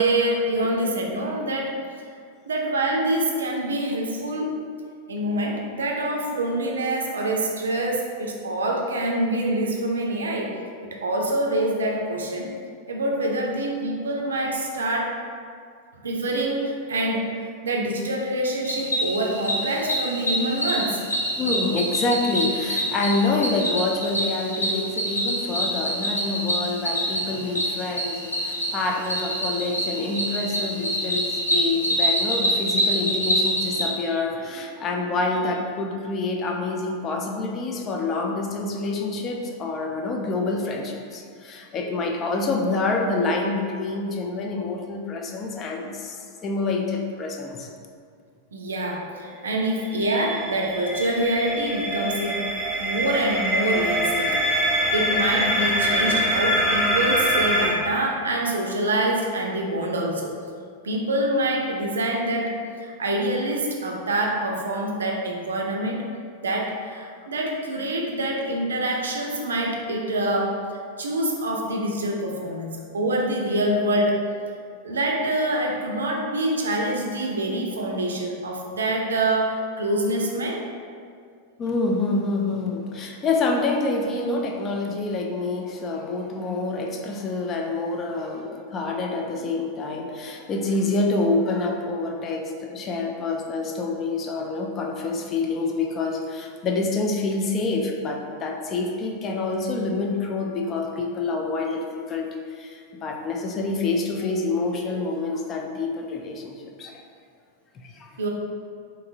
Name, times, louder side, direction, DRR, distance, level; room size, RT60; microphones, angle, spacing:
voice 1, 0.0-1.8 2.5-4.5 5.1-10.5 10.9-12.5 12.9-15.2 16.0-21.0 48.5-52.5 52.8-60.3 60.8-66.1 66.4-70.6 71.0-74.3 74.8-80.7 108.2-108.3, right 1 dB, 70° right, 0 dB, 0.4 m, -25 dB
Cricket, 18.6-33.8, equal, 85° left, 0.7 m, -26 dB
voice 2, 21.4-47.7 81.6-107.0 107.9-108.2, left 3 dB, 30° left, 2 dB, 0.4 m, -27 dB
sound 1, 49.6-57.7, equal, 10° left, 0.9 m, -24 dB
3.7 x 2.9 x 2.5 m, 2.2 s
figure-of-eight pair, 90°, 0 cm